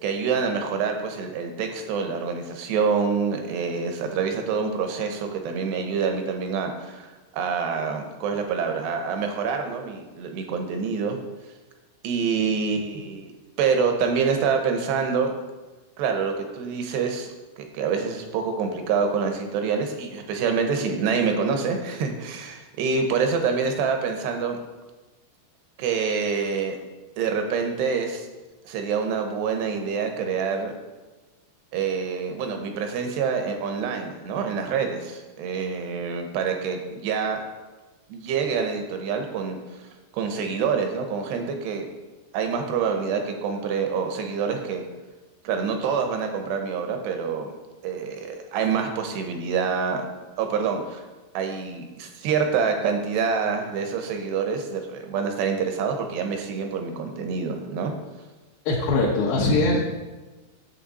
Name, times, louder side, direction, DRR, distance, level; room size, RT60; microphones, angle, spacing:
voice 1, 0.0-11.2 12.0-13.3 13.6-15.3 16.0-17.3 17.6-24.6 25.8-26.8 27.2-28.3 28.7-30.7 31.7-37.4 38.1-39.6 40.1-41.8 42.3-44.8 45.4-47.5 47.8-50.1 50.4-51.0 51.3-57.9, right 5 dB, 75° right, 5 dB, 2.8 m, -26 dB
voice 2, 58.7-59.9, left 2 dB, 65° left, -7 dB, 2.4 m, -22 dB
8.8 x 7.3 x 4.1 m, 1.2 s
omnidirectional pair, 5.3 m